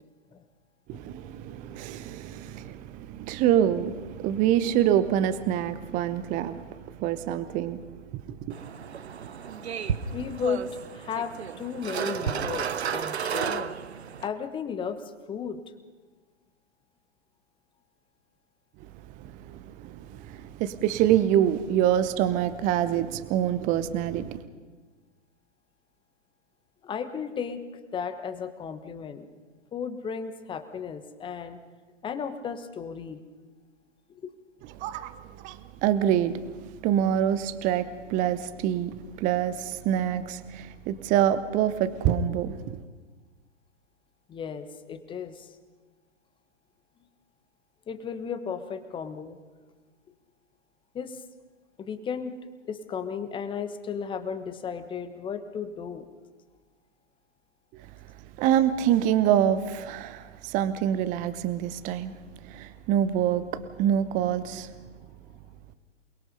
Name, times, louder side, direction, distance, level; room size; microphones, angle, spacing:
voice 1, 0.9-7.8 8.1-8.5 19.2-24.4 34.8-36.4 36.8-42.8 58.4-62.1 62.4-63.4 63.8-64.7, right 10 dB, 20° right, 0.9 m, -26 dB
sound 1, 8.5-14.3, right 7 dB, 60° right, 1.2 m, -33 dB
voice 2, 10.1-10.6 10.9-13.7 14.2-15.0 15.3-15.6 26.8-27.6 27.9-29.3 29.7-31.6 32.0-33.2 34.2-34.3 44.3-45.5 47.9-49.4 50.9-51.2 51.8-52.4 52.6-56.1, left 6 dB, 15° left, 1.2 m, -34 dB
28.5 x 21.0 x 5.3 m
figure-of-eight pair, 110°, 37 cm